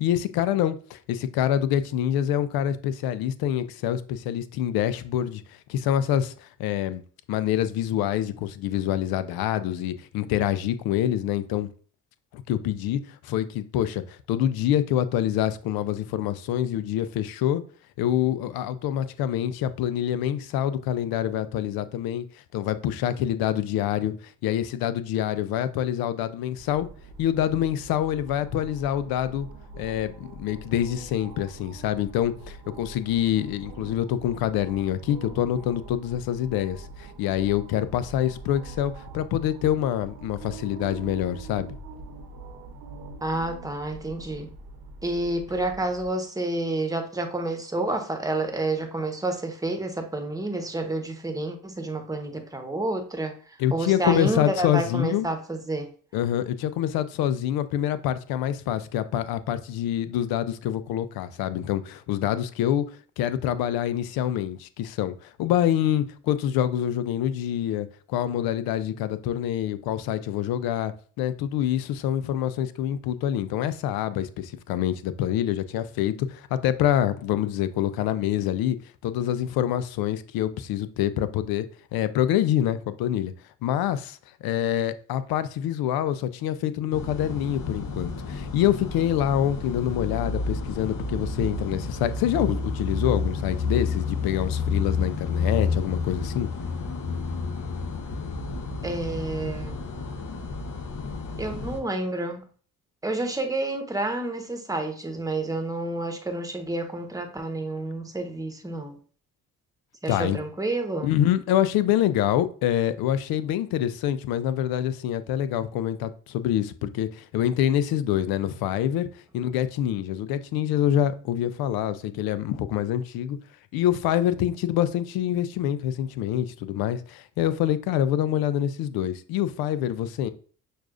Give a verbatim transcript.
E esse cara não. Esse cara do Get Ninjas é um cara especialista em Excel, especialista em dashboard, que são essas é, maneiras visuais de conseguir visualizar dados e interagir com eles, né? Então, o que eu pedi foi que, poxa, todo dia que eu atualizasse com novas informações e o dia fechou, eu automaticamente a planilha mensal do calendário vai atualizar também, então vai puxar aquele dado diário, e aí esse dado diário vai atualizar o dado mensal, e o dado mensal ele vai atualizar o dado é, meio que desde sempre, assim, sabe? Então eu consegui, inclusive eu tô com um caderninho aqui que eu tô anotando todas essas ideias, e aí eu quero passar isso pro Excel para poder ter uma, uma facilidade melhor, sabe? Ah, tá, entendi. E por acaso você já, já começou a, fa- ela, é, já começou a ser feita essa planilha? Você já viu diferença de uma planilha para outra? Eu Ou tinha você começado ainda vai sozinho. começar a fazer? Aham, eu tinha começado sozinho a primeira parte, que é a mais fácil, que é a, pa- a parte de, dos dados que eu vou colocar, sabe? Então, os dados que eu quero trabalhar inicialmente, que são o buy-in, quantos jogos eu joguei no dia, qual a modalidade de cada torneio, qual site eu vou jogar, né? Tudo isso são informações que eu imputo ali. Então, essa aba especificamente da planilha eu já tinha feito, até para, vamos dizer, colocar na mesa ali todas as informações que eu preciso ter para poder eh, progredir, né, com a planilha. Mas é, a parte visual eu só tinha feito no meu caderninho por enquanto. E eu fiquei lá ontem dando uma olhada, pesquisando, porque você entra nesse site. Você já u- utilizou algum site desses, de pegar uns freelas na internet, alguma coisa assim? É, eu não lembro. Eu já cheguei a entrar nesses sites, mas eu não acho que eu não cheguei a contratar nenhum serviço, não. Você Tá, achou tranquilo? uhum, eu achei bem legal, é, eu achei bem interessante, mas na verdade, assim, é até legal comentar sobre isso, porque eu entrei nesses dois, né, no Fiverr e no Get Ninjas. O Get Ninjas eu já ouvia falar, eu sei que ele é um pouco mais antigo, e o Fiverr tem tido bastante investimento recentemente e tudo mais, e aí eu falei, cara, eu vou dar uma olhada nesses dois. E o Fiverr, você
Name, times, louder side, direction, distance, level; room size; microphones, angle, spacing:
voice 1, 0.0-0.8 1.1-5.4 5.7-6.3 6.6-7.0 7.3-11.7 12.5-13.0 13.3-14.0 14.3-17.6 18.0-22.2 22.5-24.2 24.4-26.9 27.2-29.5 29.8-32.3 32.8-36.8 37.2-41.7 53.6-55.3 56.1-62.8 63.2-65.1 65.4-67.9 68.1-70.9 71.2-78.8 79.0-81.6 81.9-83.3 83.6-84.2 84.4-96.5 110.1-110.4 111.0-117.1 117.3-119.1 119.3-123.4 123.7-130.3, left 11 dB, 75° left, 0.5 m, -26 dB
sound 1, 26.6-46.1, right 3 dB, 70° right, 0.8 m, -43 dB
voice 2, 43.2-44.5 45.0-55.9 98.8-99.8 101.4-102.4 103.0-109.0 110.0-111.1, right 2 dB, 10° right, 0.9 m, -29 dB
sound 2, 86.9-101.8, left 4 dB, 55° left, 1.0 m, -30 dB
6.2 x 2.4 x 2.5 m
supercardioid pair, 65°, 36 cm